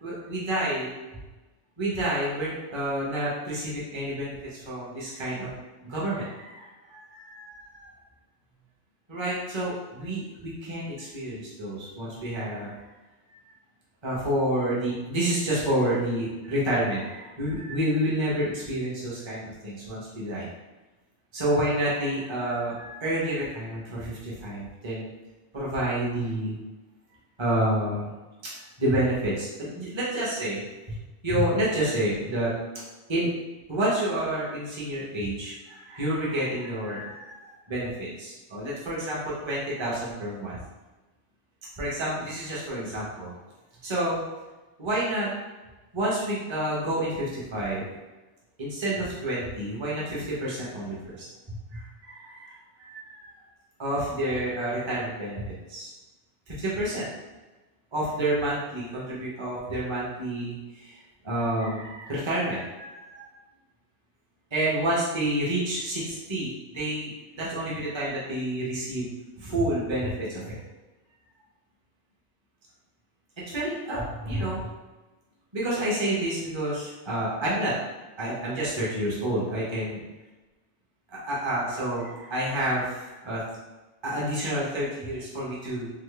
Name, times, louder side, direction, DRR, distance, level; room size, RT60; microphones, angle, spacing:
voice 1, 0.0-0.9 1.8-5.5 5.8-7.9 9.1-12.7 13.3-13.4 14.0-20.4 21.3-25.1 25.5-26.6 27.4-28.1 28.8-30.6 30.9-31.0 31.2-32.5 33.1-33.3 33.7-40.6 41.8-43.3 43.8-44.2 44.8-45.3 45.9-47.8 48.6-53.3 53.8-55.9 56.5-57.1 57.9-61.0 61.2-63.3 64.5-69.1 69.3-70.6 73.5-74.7 75.5-77.7 78.2-80.0 81.1-83.4 84.0-85.9, right 1 dB, 25° right, -7 dB, 0.9 m, -29 dB
3.9 x 2.1 x 3.3 m, 1.1 s
omnidirectional pair, 1.2 m